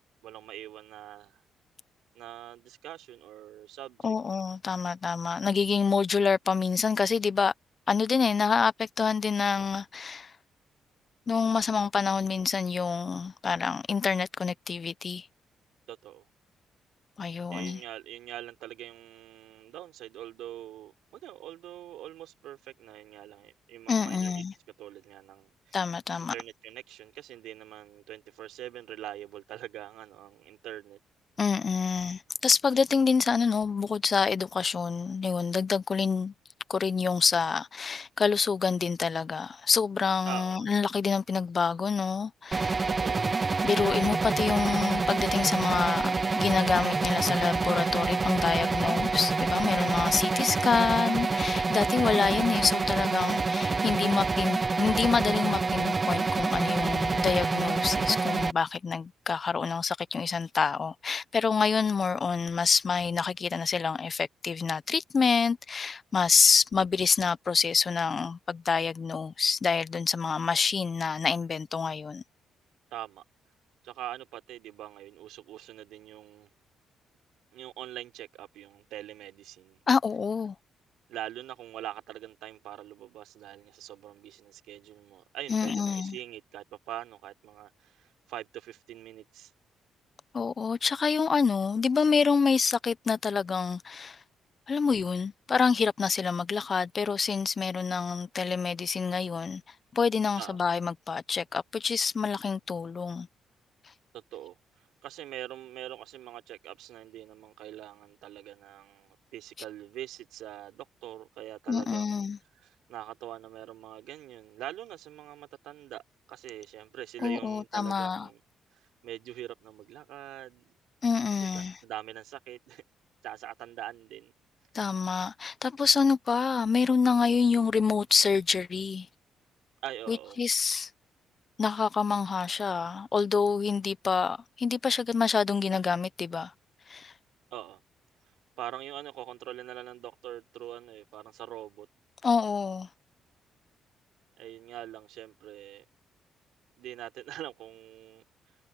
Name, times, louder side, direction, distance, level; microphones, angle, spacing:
voice 1, 0.0-1.4 2.1-4.1 15.9-16.2 17.5-24.4 24.8-25.8 26.2-31.0 40.3-40.7 42.9-43.4 72.9-73.2 73.8-76.5 77.5-79.8 81.1-89.5 100.4-100.6 104.1-112.3 112.6-116.0 116.3-118.4 118.7-120.7 121.3-122.8 123.2-124.3 129.8-130.4 137.5-137.8 138.6-141.9 144.4-145.8 146.8-148.2, right 13 dB, 90° right, 3.7 m, -43 dB
voice 2, 4.0-7.5 7.9-10.3 11.3-15.3 17.2-17.8 23.9-24.5 25.7-26.3 31.4-36.3 36.7-42.8 43.6-72.2 79.9-80.6 85.5-86.2 90.3-94.2 94.7-99.6 99.9-103.3 111.7-112.4 117.2-118.3 121.0-121.8 124.7-129.1 130.1-130.9 131.6-136.5 136.9-137.1 142.2-142.9, left 5 dB, 40° left, 0.8 m, -27 dB
sound 1, 42.5-58.5, right 4 dB, 30° right, 0.9 m, -27 dB
cardioid pair, 90°, 0 cm